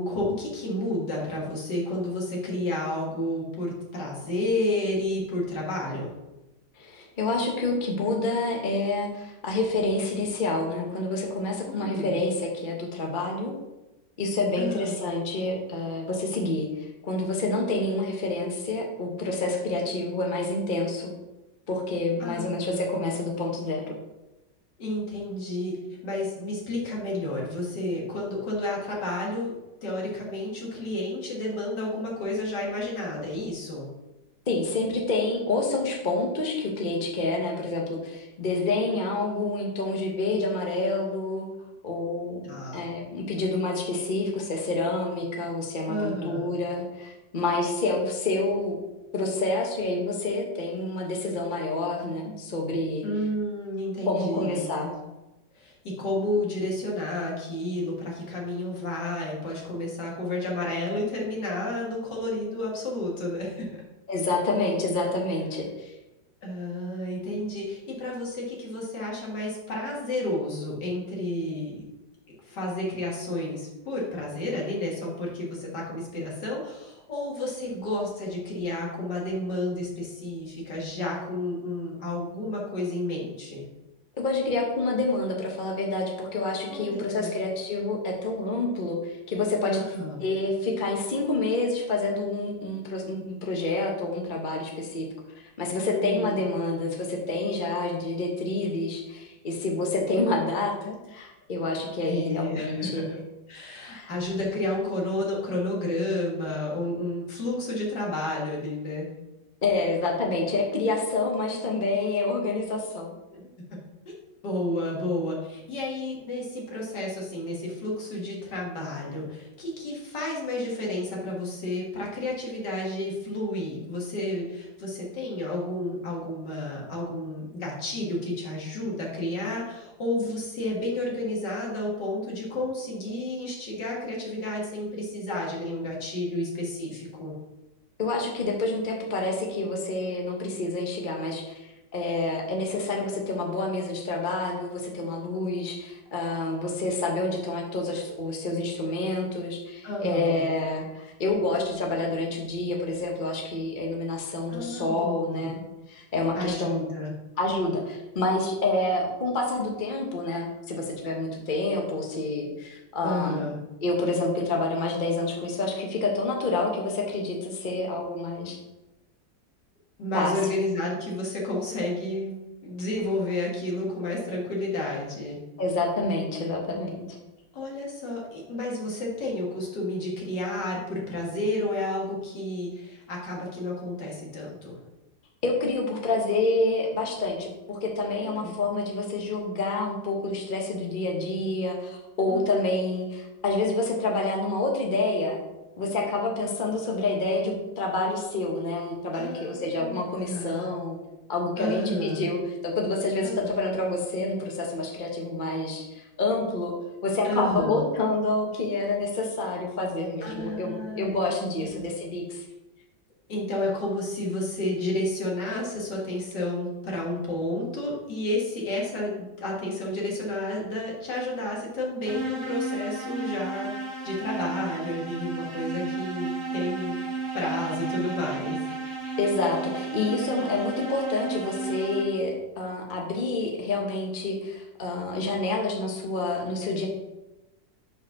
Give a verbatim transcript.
O que que muda para você quando você cria algo por prazer e por trabalho? Eu acho que o que muda é a referência inicial, né. Quando você começa com uma Uhum. referência que é do trabalho, isso é bem Aham. interessante, hã, você seguir. Quando você não tem nenhuma referência, o processo criativo é mais intenso, porque mais ou Ah, menos você começa do ponto zero. entendi. Mas me explica melhor, você quando quando é a trabalho, teoricamente, o cliente demanda alguma coisa já imaginada, é isso? Sim, sempre tem ou são os pontos que o cliente quer, né, por exemplo, desenhe algo em tons de verde, amarelo, ou, Tá. eh, um pedido mais específico, se é cerâmica ou se é uma Aham. pintura, mas se é o seu processo, e aí você tem uma decisão maior, né, sobre Hum, como entendi. começar. E como direcionar aquilo, para que caminho vai, pode começar com verde e amarelo e terminar no colorido absoluto, né. Exatamente, exatamente. Ah, entendi. E para você, o que que você acha mais prazeroso entre fazer criações por prazer ali, né, só porque você tá com uma inspiração, ou você gosta de criar com uma demanda específica, já com um alguma coisa em mente? Eu gosto de criar com uma demanda, para falar a verdade, porque eu acho que o Olha. processo criativo é tão amplo que você pode Aham. eh, ficar em cinco meses fazendo um um pro um projeto ou um trabalho específico. Mas se você tem uma Uhum. demanda, se você tem já as diretrizes e se você tem uma data, eu acho que aí É. realmente Ajuda a criar um crono cronograma, um um fluxo de trabalho ali, né. é, exatamente, é criação, mas também é organização. Boa, boa. E aí, nesse processo, assim, nesse fluxo de trabalho, o que que faz mais diferença para você, para a criatividade fluir? Você você tem algum alguma algum gatilho que te ajuda a criar, ou você é bem organizada ao ponto de conseguir instigar a criatividade sem precisar de nenhum gatilho específico? Eu acho que depois de um tempo parece que você não precisa instigar, mas é, é necessário você ter uma boa mesa de trabalho, você ter uma luz, ah, você saber onde estão todos os os seus instrumentos. Aham. É, eu gosto de trabalhar durante o dia, por exemplo, eu acho que a iluminação do Ah, sol, boa. né, é uma questão Ajuda. ajuda. Mas é, com o passar do tempo, né, se você tiver muito tempo, ou se ah, Aham. eu, por exemplo, que trabalho há mais de dez anos com isso, eu acho que fica tão natural que você acredita ser algo mais Mais fácil. organizado que você consegue desenvolver aquilo com mais tranquilidade. Exatamente, exatamente. Olha só, e mas você tem o costume de criar por prazer ou é algo que acaba que não acontece tanto? Eu crio por prazer bastante, porque também é uma forma de você jogar um pouco do estresse do dia a dia, ou também, às vezes, você trabalhar numa outra ideia, você acaba pensando sobre a ideia de um trabalho seu, né, um trabalho que ou seja, alguma Ah, comissão, algo que alguém te aham. pediu. Então, quando você, às vezes, está trabalhando para você, num processo mais criativo, mais amplo, você acaba Aham. voltando ao que era necessário fazer mesmo. Eu eu Ah. gosto disso, desse mix. Então é como se você direcionasse a sua atenção para um ponto e esse essa atenção direcionada te ajudasse também no processo já de trabalho ali, uma coisa que tem prazo e tudo mais. Exato. E isso é mu é muito importante você, hã, abrir realmente, hã, janelas na sua no seu dia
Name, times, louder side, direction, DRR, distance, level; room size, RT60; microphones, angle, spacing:
voice 1, 0.0-6.1 11.7-12.2 14.6-14.9 22.2-22.9 24.8-25.7 26.0-29.5 29.8-33.9 42.4-42.8 45.9-46.5 53.0-54.9 55.5-63.7 66.4-71.9 72.5-83.7 86.7-87.3 89.6-90.2 95.8-96.4 102.0-103.2 103.5-109.1 113.3-113.4 113.7-113.8 114.4-137.3 149.8-150.5 154.5-155.6 156.3-157.1 163.0-163.6 170.0-172.4 172.6-175.4 177.5-184.8 188.2-188.5 192.3-192.5 199.1-200.7 201.6-202.2 203.2-203.3 207.2-207.8 210.2-211.9 213.3-228.6, left 1 dB, 65° left, -3 dB, 2.2 m, -31 dB
voice 2, 6.8-13.5 14.2-16.7 17.1-21.1 21.7-23.9 34.5-41.5 41.8-48.8 49.1-53.0 54.0-54.9 64.1-65.9 84.2-89.8 90.2-95.1 95.6-103.1 103.9-104.1 109.6-113.1 138.0-155.6 155.9-156.8 157.4-163.4 163.8-168.6 170.1-170.4 175.6-177.2 185.4-195.4 195.8-201.0 201.3-206.7 207.0-212.5 229.2-236.9, left 2 dB, 35° left, 0 dB, 0.8 m, -28 dB
sound 1, 222.1-232.4, right 4 dB, 45° right, 1.4 m, -33 dB
5.3 x 5.0 x 5.7 m, 1.0 s
omnidirectional pair, 2.1 m